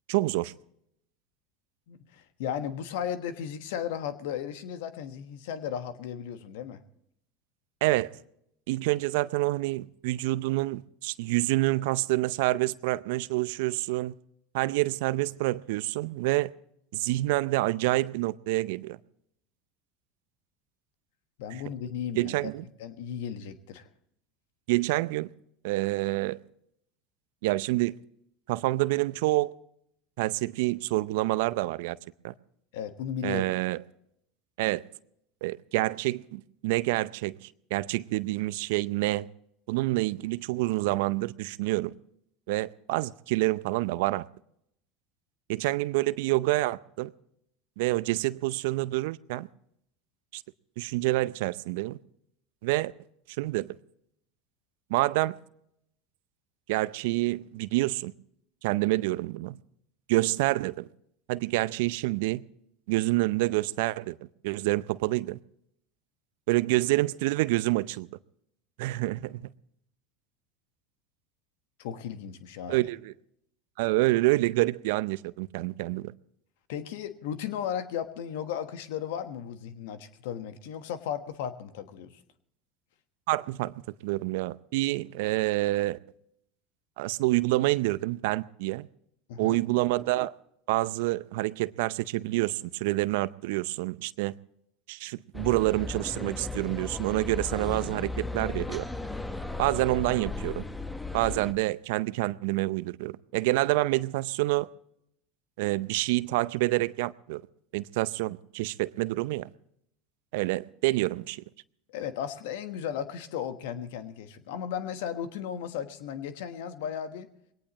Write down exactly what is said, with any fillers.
Çok zor. Yani bu sayede fiziksel rahatlığa erişince zaten zihinsel de rahatlayabiliyorsun, değil mi? Evet. İlk önce zaten o hani vücudunun işte yüzünün kaslarını serbest bırakmaya çalışıyorsun. Her yeri serbest bırakıyorsun ve zihnen de acayip bir noktaya geliyor. Ben bunu deneyeyim ya. Geçen Gerçekten iyi gelecektir. geçen gün eee, ya şimdi kafamda benim çok felsefi sorgulamalar da var gerçekten. Evet, bunu biliyorum. Eee, evet. E, gerçek ne gerçek? Gerçek dediğimiz şey ne? Bununla ilgili çok uzun zamandır düşünüyorum ve bazı fikirlerim falan da var artık. Geçen gün böyle bir yoga yaptım ve o ceset pozisyonunda dururken işte düşünceler içerisindeyim ve şunu dedim. Madem gerçeği biliyorsun, kendime diyorum bunu. Göster dedim. Hadi gerçeği şimdi gözünün önünde göster dedim. Gözlerim kapalıydı. Böyle gözlerim titredi ve gözüm açıldı. Çok ilginçmiş abi. Öyle bir öyle öyle garip bir an yaşadım kendi kendime. Peki rutin olarak yaptığın yoga akışları var mı bu zihnini açık tutabilmek için, yoksa farklı farklı mı takılıyorsun? Farklı farklı takılıyorum ya. Bir eee, aslında uygulama indirdim Bent diye. Hı O hı. uygulamada bazı hareketler seçebiliyorsun. Sürelerini arttırıyorsun. İşte şu buralarımı çalıştırmak istiyorum diyorsun. Ona göre sana bazı hareketler veriyor. Bazen ondan yapıyorum. Bazen de kendi kendime uyduruyorum. Ya genelde ben meditasyonu e, bir şeyi takip ederek yapmıyorum. Meditasyon keşfetme durumu ya. Öyle deniyorum bir şeyler. Evet, aslında en güzel akış da o, kendi kendi keşfet. Ama ben mesela rutin olması açısından geçen yaz bayağı bir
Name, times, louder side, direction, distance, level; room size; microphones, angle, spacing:
voice 1, 0.1-0.5 7.8-8.1 8.7-14.1 14.5-16.5 16.9-19.0 22.2-22.6 24.7-25.3 25.6-26.4 27.4-27.9 28.5-29.5 30.2-32.0 32.2-32.3 33.2-33.8 34.6-34.8 35.4-39.3 39.7-41.9 42.5-44.2 45.5-47.1 47.8-49.5 50.3-50.4 50.8-52.0 52.6-52.9 53.4-53.8 54.9-55.4 56.7-58.1 58.6-59.6 60.1-60.9 61.3-62.4 62.9-64.2 64.4-65.4 66.5-68.1 68.8-69.5 72.7-73.1 73.8-76.1 83.3-83.7 84.0-86.0 87.0-88.9 89.4-90.3 90.7-94.4 94.9-98.8 99.6-100.7 101.1-104.7 105.6-107.4 107.7-109.5 110.3-111.4, right 19 dB, 70° right, 0.5 m, -27 dB
voice 2, 1.9-6.8 21.4-22.5 22.8-23.9 32.7-33.5 71.8-72.8 76.7-82.1 89.3-89.6 111.9-117.3, left 9 dB, 70° left, 1.3 m, -35 dB
sound 1, 95.3-101.5, left 3 dB, 10° left, 1.2 m, -36 dB
20.5 x 18.0 x 3.0 m
hypercardioid pair, 80°, 0 cm